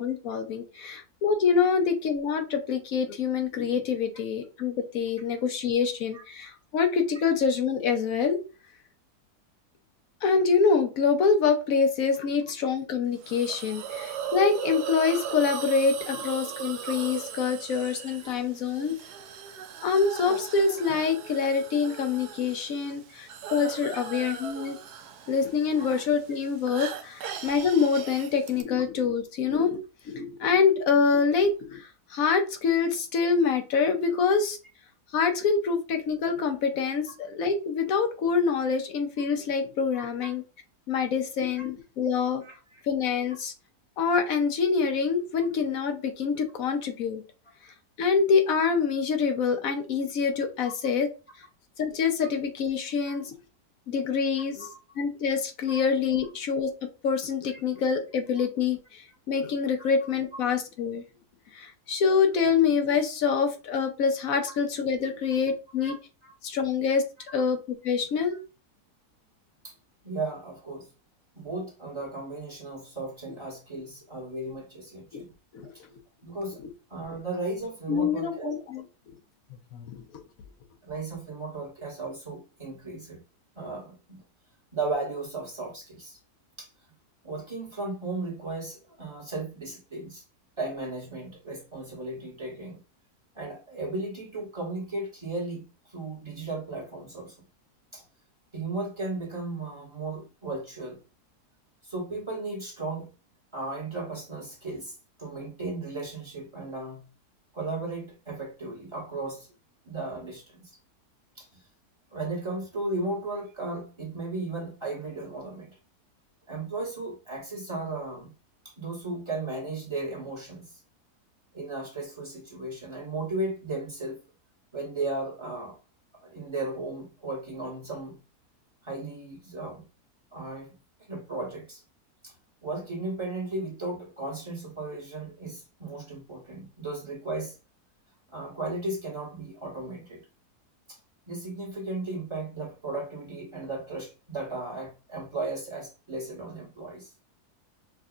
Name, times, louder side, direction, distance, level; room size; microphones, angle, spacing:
voice 1, 0.0-8.4 10.2-18.9 19.8-24.8 25.3-29.8 30.1-34.6 35.1-40.4 40.9-42.4 42.8-43.5 44.0-47.2 47.6-51.1 51.8-53.3 53.9-54.7 55.0-56.7 57.0-61.0 61.5-66.0 66.4-67.0 67.3-67.6 67.8-68.3 75.1-75.2 75.5-75.7 77.9-78.8 79.7-80.2, left 5 dB, 65° left, 1.0 m, -26 dB
Hiss, 13.2-28.6, right 8 dB, 85° right, 1.1 m, -38 dB
voice 2, 39.9-40.3 42.4-42.8 50.6-50.7 53.0-53.2 54.6-54.8 55.7-55.8 60.0-60.1 65.8-65.9 66.2-66.3 67.8-67.9 69.6-69.8 70.0-70.9 71.3-75.3 75.6-75.7 76.2-76.6 76.9-78.5 80.8-83.2 83.5-84.2 84.7-86.2 86.6-86.7 87.2-90.2 90.6-92.8 93.3-97.3 97.9-98.0 98.5-101.0 101.8-103.1 103.5-107.0 107.5-109.5 109.8-110.7 111.3-111.6 112.1-115.8 116.5-118.3 118.6-120.6 121.5-124.2 124.7-125.8 126.2-128.1 128.8-129.9 130.3-130.7 131.1-131.8 132.2-132.3 132.6-137.6 138.3-140.2 140.9-141.0 141.3-147.1, right 2 dB, 20° right, 1.3 m, -35 dB
6.0 x 2.6 x 2.4 m
omnidirectional pair, 1.7 m